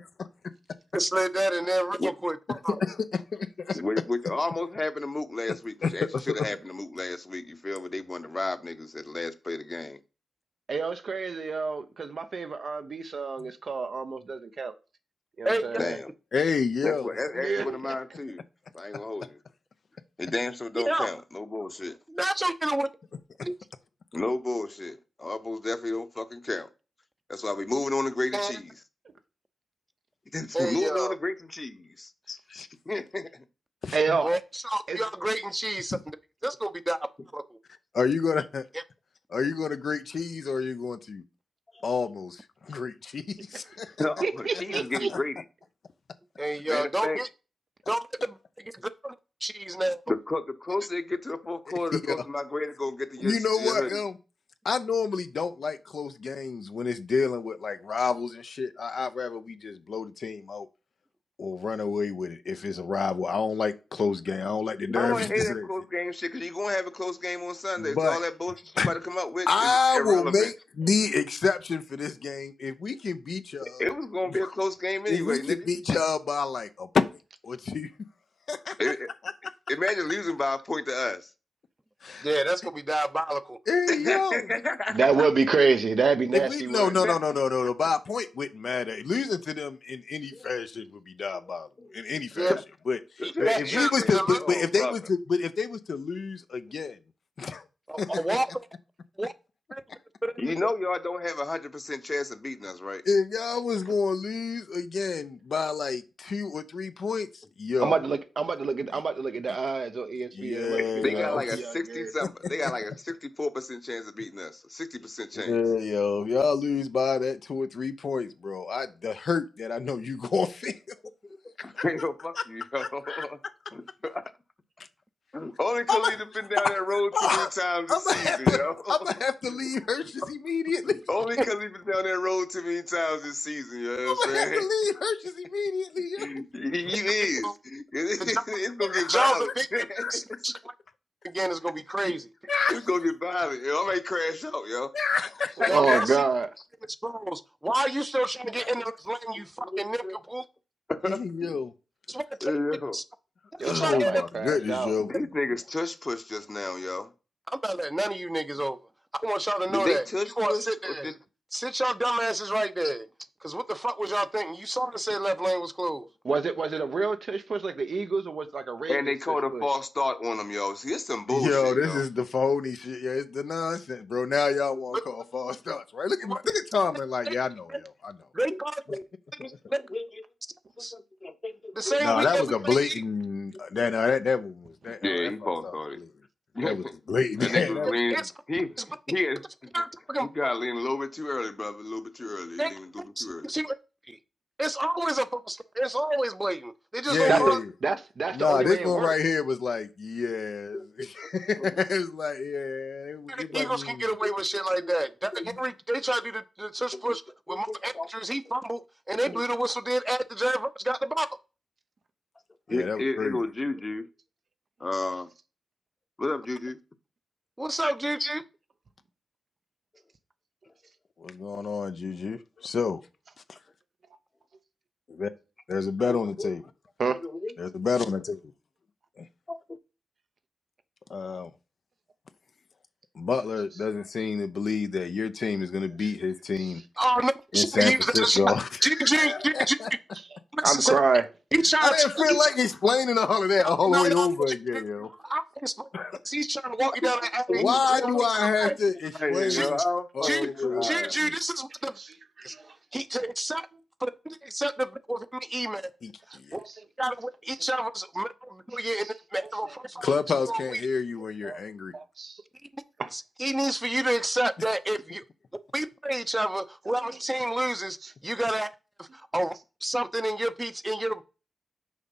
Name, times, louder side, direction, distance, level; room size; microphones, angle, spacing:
voice 1, 0.9-2.8 3.7-3.8 15.4-15.8 20.7-21.1 22.1-22.9 23.4-23.6 28.3-28.5 30.5-31.2 34.2-36.2 36.4-37.6 46.4-47.3 47.9-48.4 48.6-49.2 49.4-50.0 82.2-83.6 92.4-92.5 93.2-94.4 97.9-98.6 99.2-99.3 99.7-99.8 100.2-100.4 131.4-131.5 137.4-137.5 138.2-138.3 139.1-139.8 140.1-140.7 141.2-142.3 145.7-146.2 147.0-150.4 152.1-152.5 152.9-153.0 153.7-154.2 157.5-158.8 159.1-160.0 160.4-161.1 161.5-163.1 163.4-166.1 174.9-175.0 176.3-176.4 177.3-177.4 177.7-177.8 178.3-178.8 179.7-179.8 180.8-180.9 181.8-182.9 188.1-188.2 189.7-190.3 192.6-192.7 193.2-193.8 194.1-194.2 194.6-197.6 203.3-207.2 207.5-211.3 217.6-218.4 237.0-238.5 238.8-239.8 240.5-240.9 241.5-242.5 243.8-244.8 245.2-245.9 246.2-247.6 248.0-248.1 248.6-248.7 249.5-249.7 250.2-250.5 250.8-251.9 252.4-252.5 252.9-253.7 254.0-255.9 256.5-256.6 257.0-260.1 260.5-260.8 263.1-265.2 265.7-268.0 268.2-268.7 269.0-269.5 269.8-271.2, right 1 dB, 15° right, 0.7 m, -28 dB
voice 2, 2.7-3.8 5.8-6.1 13.4-13.5 16.3-17.1 32.3-32.7 33.8-34.2 35.9-36.0 37.9-38.6 39.3-41.2 41.8-43.9 45.1-45.2 51.9-52.1 53.2-54.2 54.6-60.7 61.4-65.7 67.8-68.2 68.8-68.9 69.5-73.8 75.1-77.0 77.4-77.9 78.5-78.8 82.0-82.3 83.7-84.5 86.3-91.7 91.9-92.5 92.9-93.0 93.4-97.0 97.4-97.6 98.0-98.1 103.1-108.0 110.3-111.4 112.6-112.7 115.3-120.8 121.7-121.8 122.8-123.2 125.9-126.1 126.6-126.7 127.1-127.5 127.9-128.6 128.9-131.0 134.0-136.3 138.8-139.3 140.0-140.1 142.5-142.8 144.9-146.0 148.6-148.7 151.1-151.7 153.6-155.1 171.3-178.2 182.0-185.7 186.0-186.1 186.6-188.2 197.1-197.7 198.3-204.2 205.5-205.6 212.7-213.4 221.2-223.0 225.1-225.3 225.7-226.6 227.6-228.4 229.2-229.3 231.1-231.5 233.2-236.8 237.5-239.9 241.8-245.1 245.9-246.2 247.5-249.8 250.2-251.3 256.0-256.6 260.0-261.9, left 5 dB, 70° left, 0.7 m, -28 dB
voice 3, 3.7-10.0 15.8-16.1 16.8-18.4 18.7-19.4 20.2-22.0 24.1-26.7 27.3-28.7 30.3-32.1 32.9-33.4 41.7-41.8 44.0-45.4 46.7-47.2 50.1-54.0 64.9-70.5 73.6-75.6 78.8-79.1 79.7-81.3 83.9-85.0 86.9-87.2 90.3-90.4 91.8-92.0 92.5-92.6 93.2-94.1 94.4-94.9 100.4-103.0 110.8-115.6 121.3-123.4 123.7-124.3 125.3-128.9 129.5-129.6 130.8-134.6 136.2-140.2 142.0-142.1 142.7-144.9 145.6-145.7 149.6-150.2 150.9-151.6 152.1-153.0 155.0-157.1 159.7-161.1 168.9-172.0 178.5-178.6 178.9-179.0 179.4-180.1 180.8-182.0 185.0-186.0 186.5-187.0 187.4-188.2 188.5-188.8 189.1-189.7 190.2-193.5 200.7-201.1 201.6-201.7 203.5-203.7 204.2-204.4 204.8-204.9 205.4-205.5 206.9-207.2 207.5-208.1 209.3-209.4 212.7-214.1 214.8-215.3 216.2-216.8 218.2-218.3 222.3-222.4 226.0-226.6 227.1-227.5 229.5-229.8 247.5-248.3 249.1-251.1, left 2 dB, 35° left, 0.9 m, -31 dB
voice 4, 10.7-14.7 15.4-16.0 17.4-17.8 33.9-34.4 34.9-35.0 44.2-45.1 53.2-53.3 84.9-86.9 107.8-110.8 111.1-112.1 145.6-146.5 153.6-154.9 166.2-169.0 169.5-169.6 197.3-197.5 197.8-199.1 227.0-227.2 236.0-236.1 236.5-236.7 240.6-241.2 247.2-247.3 249.3-249.5 252.0-252.8 256.5-256.8 259.0-259.1 259.6-259.7 261.2-261.6 261.9-262.4 263.0-263.1 266.9-267.0 268.0-268.1, right 4 dB, 65° right, 0.8 m, -28 dB
6.4 x 5.0 x 5.4 m
cardioid pair, 55°, 0 cm